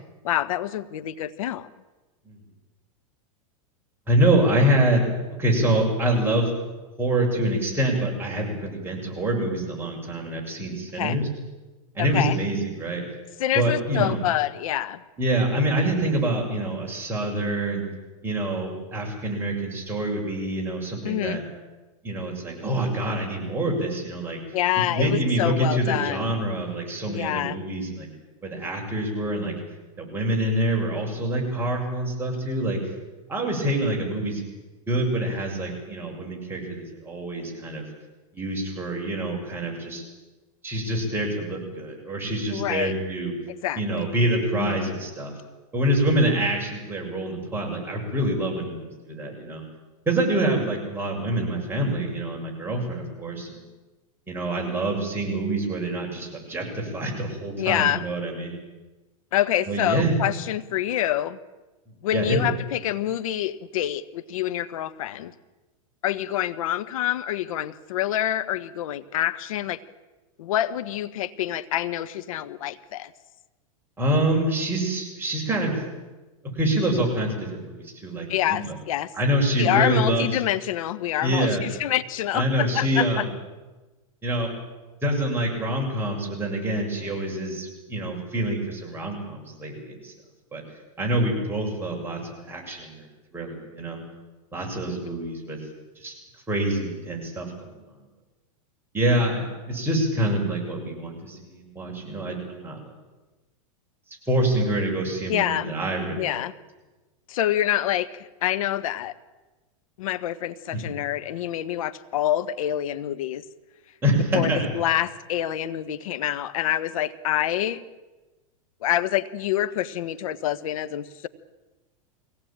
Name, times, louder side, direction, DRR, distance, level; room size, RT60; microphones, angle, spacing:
voice 1, 0.2-1.7 11.0-11.2 12.0-12.4 13.4-15.0 21.0-21.4 24.5-26.3 27.1-27.6 42.5-42.9 43.6-44.0 44.5-44.9 57.6-58.1 59.3-61.4 62.0-65.3 66.0-69.8 70.4-73.1 78.3-79.1 79.6-83.2 105.3-105.7 106.2-106.5 107.3-109.1 110.0-113.4 114.3-117.8 118.8-121.3, left 12 dB, 70° left, 13 dB, 1.4 m, -26 dB
voice 2, 4.1-5.0 5.4-6.5 7.0-11.3 12.0-13.0 13.5-14.2 15.2-17.8 18.2-21.4 22.0-24.4 24.9-28.1 28.4-29.5 30.0-32.8 33.3-34.4 34.9-37.9 38.3-40.0 40.6-43.3 43.8-45.3 45.7-49.6 50.1-53.6 54.3-58.5 59.7-60.2 62.1-62.5 74.0-75.7 76.6-78.7 79.2-80.3 81.2-81.6 82.3-83.3 84.2-84.5 85.0-90.1 90.5-90.6 91.0-93.1 93.3-94.0 94.5-95.6 96.0-96.1 96.5-97.8 98.9-102.8 104.3-106.3 110.7-110.9 114.0-114.7, right 1 dB, 10° right, -1 dB, 7.1 m, -26 dB
23.0 x 18.0 x 9.0 m, 1.2 s
hypercardioid pair, 115°, 18 cm